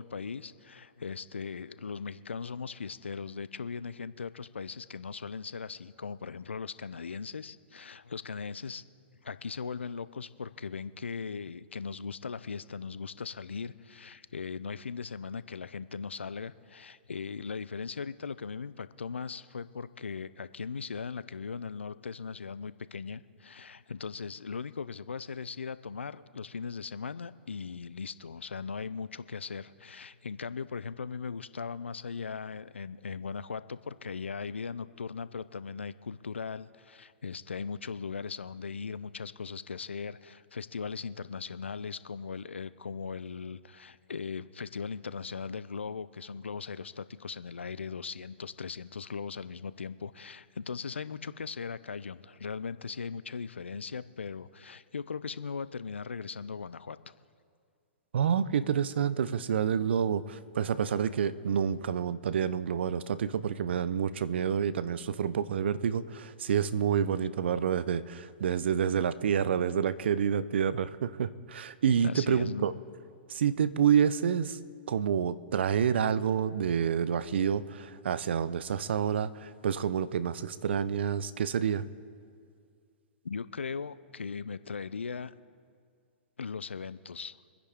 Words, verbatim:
país. Este, los mexicanos somos fiesteros. De hecho, viene gente de otros países que no suelen ser así, como por ejemplo los canadienses. Los canadienses aquí se vuelven locos porque ven que, que nos gusta la fiesta, nos gusta salir. Eh, no hay fin de semana que la gente no salga. Eh, la diferencia ahorita, lo que a mí me impactó más fue porque aquí en mi ciudad, en la que vivo en el norte, es una ciudad muy pequeña. Entonces, lo único que se puede hacer es ir a tomar los fines de semana y listo. O sea, no hay mucho que hacer. En cambio, por ejemplo, a mí me gustaba más allá en, en Guanajuato porque allá hay vida nocturna, pero también hay cultural. Este, hay muchos lugares a donde ir, muchas cosas que hacer, festivales internacionales como el, el- como el eh, Festival Internacional del Globo, que son globos aerostáticos en el aire, doscientos, trescientos globos al mismo tiempo. Entonces hay mucho que hacer acá, John. Realmente sí hay mucha diferencia, pero yo creo que sí me voy a terminar regresando a Guanajuato. Oh, qué interesante el Festival del Globo. Pues a pesar de que nunca me montaría en un globo aerostático porque me dan mucho miedo y también sufro un poco de vértigo, sí es muy bonito verlo desde, desde, desde la tierra, desde la querida tierra. Y te Así es. pregunto, si te pudieses como traer algo de- del Bajío hacia donde estás ahora, pues como lo que más extrañas, ¿qué sería? Yo creo que me traería los eventos.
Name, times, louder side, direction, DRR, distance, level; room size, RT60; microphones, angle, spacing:
voice 1, 0.0-8.8 9.2-57.0 72.0-72.7 83.2-85.3 86.4-87.3, left 5 dB, 85° left, 16 dB, 0.5 m, -39 dB
voice 2, 58.1-72.7 73.3-74.6 74.9-81.8, right 8 dB, 70° right, 15 dB, 0.7 m, -28 dB
25.0 x 10.0 x 3.6 m, 2.3 s
hypercardioid pair, 115°, 6 cm